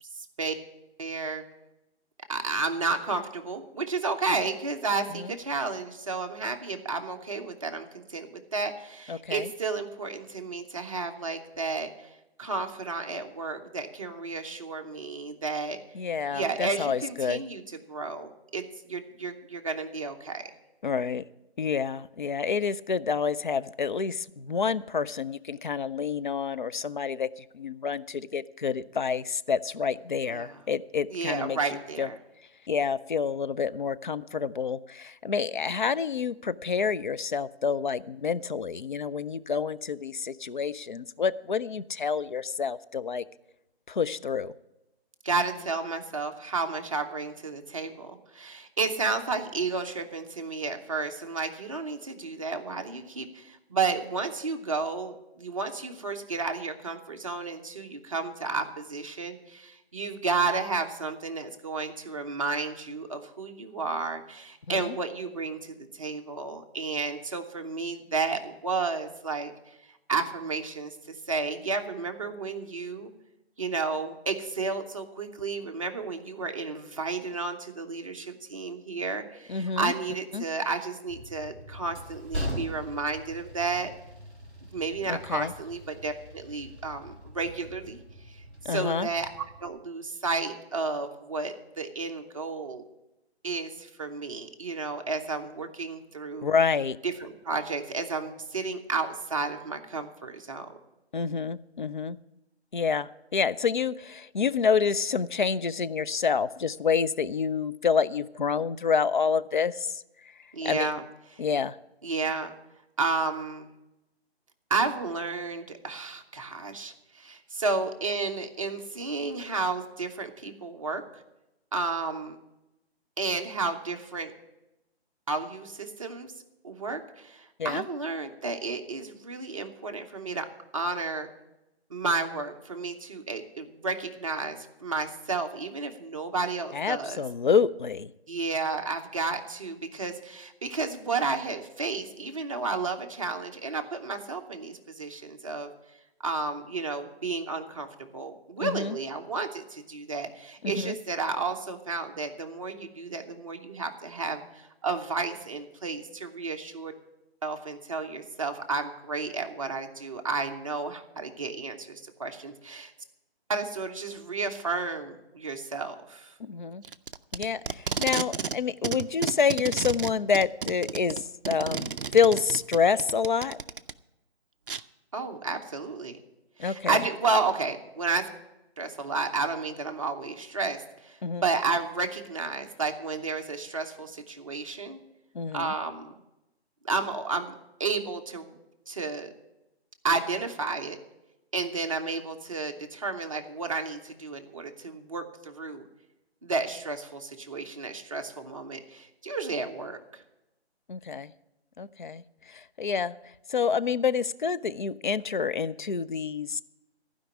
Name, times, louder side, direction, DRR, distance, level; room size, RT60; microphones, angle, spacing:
voice 1, 1.0-1.4 2.3-12.1 12.4-15.8 16.3-17.6 17.9-20.4 30.3-30.6 31.1-32.2 45.2-69.5 70.1-71.0 71.3-73.1 73.6-83.9 84.7-88.0 88.3-89.3 89.6-92.8 93.4-96.5 97.0-100.7 110.5-111.0 111.3-111.4 112.0-112.5 113.0-113.7 114.7-121.2 121.7-122.4 123.2-124.3 125.3-126.3 126.6-130.5 130.7-131.3 131.9-137.2 138.3-145.7 146.2-156.9 157.4-162.9 163.5-166.3 175.1-176.2 176.6-178.3 178.8-185.0 185.5-186.1 186.8-187.5 187.8-188.6 188.9-189.3 190.0-191.0 191.5-195.8 196.4-200.2, right 4 dB, 30° right, 5 dB, 0.8 m, -32 dB
voice 2, 9.1-9.5 15.9-17.4 20.8-21.2 21.6-31.6 32.0-32.1 32.7-43.2 43.9-44.5 64.7-64.9 79.5-79.9 80.3-80.5 85.1-85.5 88.7-89.1 96.4-97.0 101.1-102.2 102.7-109.9 110.6-110.9 111.4-111.8 127.6-127.8 136.7-138.1 148.6-149.0 150.6-150.9 166.4-166.8 167.3-173.6 176.6-177.0 181.2-181.4 185.3-185.7 200.9-201.3 201.8-202.2 202.5-203.1 203.5-206.6, left 6 dB, 50° left, 14 dB, 0.4 m, -28 dB
Train, 81.1-89.7, equal, ahead, 2.0 m, -40 dB
Packing tape duct tape, 166.8-168.6 168.8-173.9 174.7-174.8, right 6 dB, 55° right, 0.5 m, -32 dB
15.0 x 5.2 x 9.6 m, 0.94 s
figure-of-eight pair, 155°, 33 cm